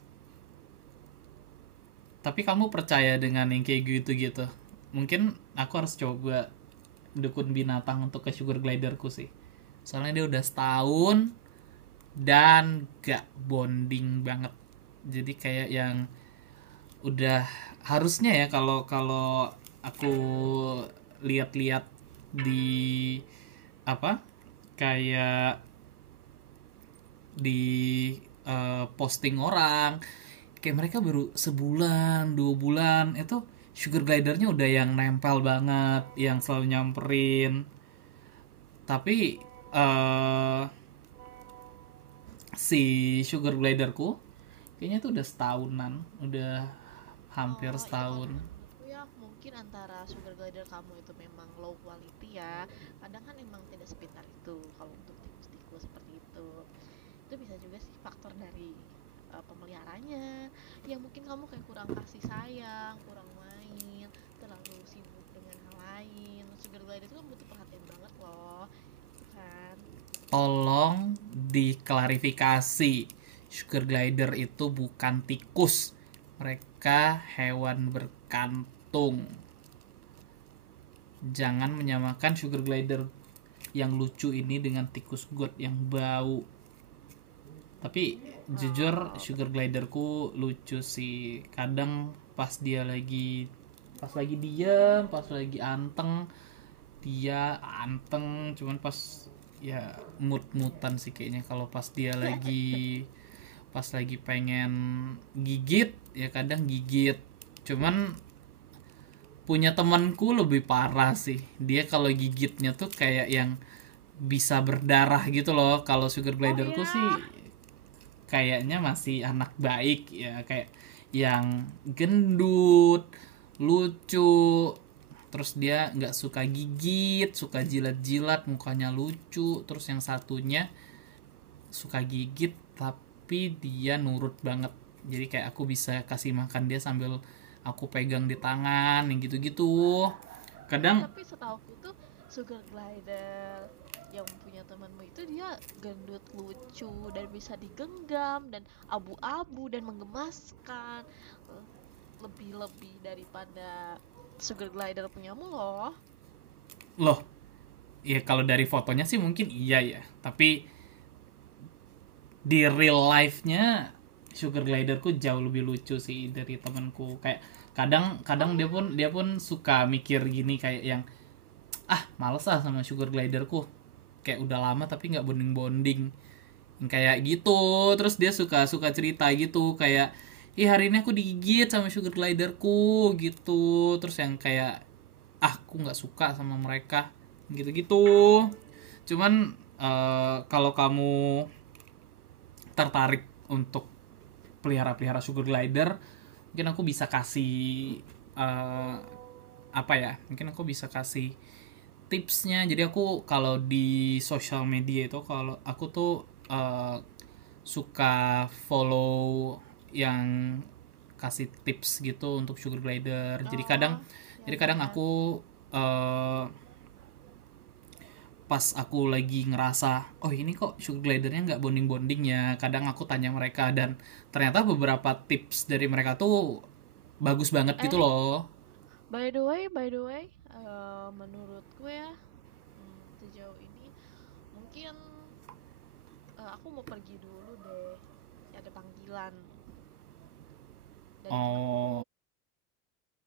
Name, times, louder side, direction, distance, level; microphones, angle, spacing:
voice 1, 0.4-0.7 47.4-55.1 55.7-58.9 59.3-68.9 69.2-69.9 88.5-89.3 102.2-103.0 116.4-117.4 140.7-140.9 141.4-151.8 152.2-154.0 154.4-156.0 168.4-169.0 213.4-214.0 214.4-215.0 227.8-228.1 228.9-232.3 232.7-235.4 236.4-238.0 238.5-239.9 241.2-242.0, right 23 dB, 50° right, 3.2 m, -42 dB
voice 2, 2.2-4.5 4.9-6.5 7.2-9.3 9.9-11.3 12.2-14.5 15.0-16.1 17.0-19.5 20.0-20.9 21.2-21.8 22.3-23.2 23.9-24.2 24.8-25.6 27.4-28.2 28.5-30.1 30.6-33.4 33.8-37.6 38.9-39.4 39.7-40.7 42.7-44.2 44.8-46.7 47.4-48.4 70.3-73.0 73.5-75.9 76.4-76.6 76.8-78.6 78.9-79.3 81.2-83.1 83.7-84.9 85.3-86.4 88.0-88.2 88.5-92.1 92.4-93.5 94.1-96.3 97.0-99.1 99.6-99.9 100.2-103.0 103.7-107.2 107.7-108.2 109.5-113.6 114.2-117.2 118.3-120.6 121.1-123.0 123.6-124.7 125.3-130.7 131.7-132.5 132.8-132.9 133.3-134.7 135.0-137.2 137.7-140.2 140.7-141.1 157.0-157.2 158.1-160.0 160.4-160.6 162.4-163.9 164.4-167.4 167.8-171.0 171.9-173.7 174.3-176.1 176.8-180.1 180.6-184.8 185.4-187.1 187.5-188.6 189.1-189.5 189.8-191.5 192.8-193.2 193.5-193.8 194.6-196.0 196.5-198.0 198.4-199.0 199.7-201.3 202.1-206.2 206.5-207.0 208.0-209.6 209.9-210.6 211.2-214.0 214.5-215.4 215.7-216.5 218.5-223.9 224.3-226.6 227.2-228.5 241.3-242.0, right 11 dB, 80° right, 0.6 m, -28 dB
figure-of-eight pair, 75°, 44 cm